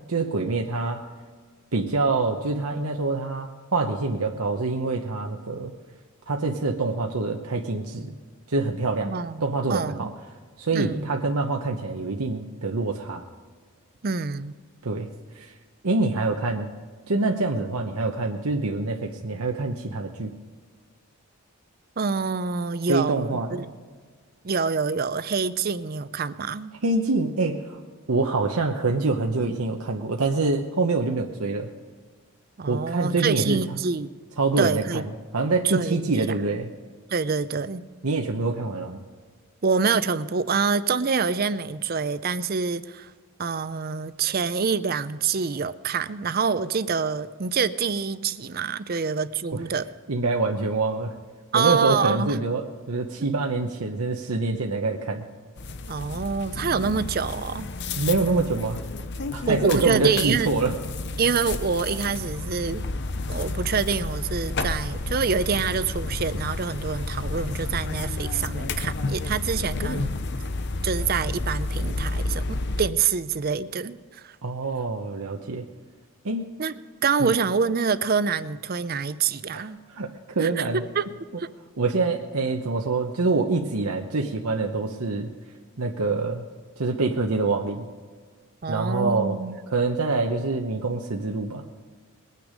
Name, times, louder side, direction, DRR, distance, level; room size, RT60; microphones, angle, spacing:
voice 1, 0.1-1.0 1.7-5.7 6.3-8.2 8.5-9.1 9.4-10.1 10.6-13.2 14.8-15.1 15.3-15.5 15.8-16.7 17.1-20.3 22.9-23.7 26.8-27.8 28.1-31.7 32.7-33.8 34.4-35.0 35.3-36.7 38.0-39.0 49.5-49.6 50.1-51.2 51.5-55.2 58.0-58.8 59.3-60.7 74.4-75.7 76.2-76.5 77.2-77.3 79.5-80.8 81.8-85.3 85.8-86.4 86.8-87.9 88.7-89.4 89.7-91.6, right 3 dB, 80° right, 2 dB, 0.9 m, -25 dB
voice 2, 9.0-10.1 10.7-11.1 14.0-14.5 22.0-23.7 24.4-26.7 32.6-34.1 34.6-35.0 35.6-36.1 37.1-37.8 39.6-43.1 43.4-49.9 51.5-52.4 55.9-57.7 59.5-60.5 61.2-62.9 63.3-70.1 70.8-74.4 76.6-76.7 77.0-79.8 80.4-81.0 81.4-81.5 88.6-89.6, right 5 dB, 40° right, 14 dB, 0.5 m, -26 dB
sound 1, 55.6-72.9, left 3 dB, 50° left, 0.7 m, -31 dB
21.0 x 9.3 x 5.1 m, 1.5 s
head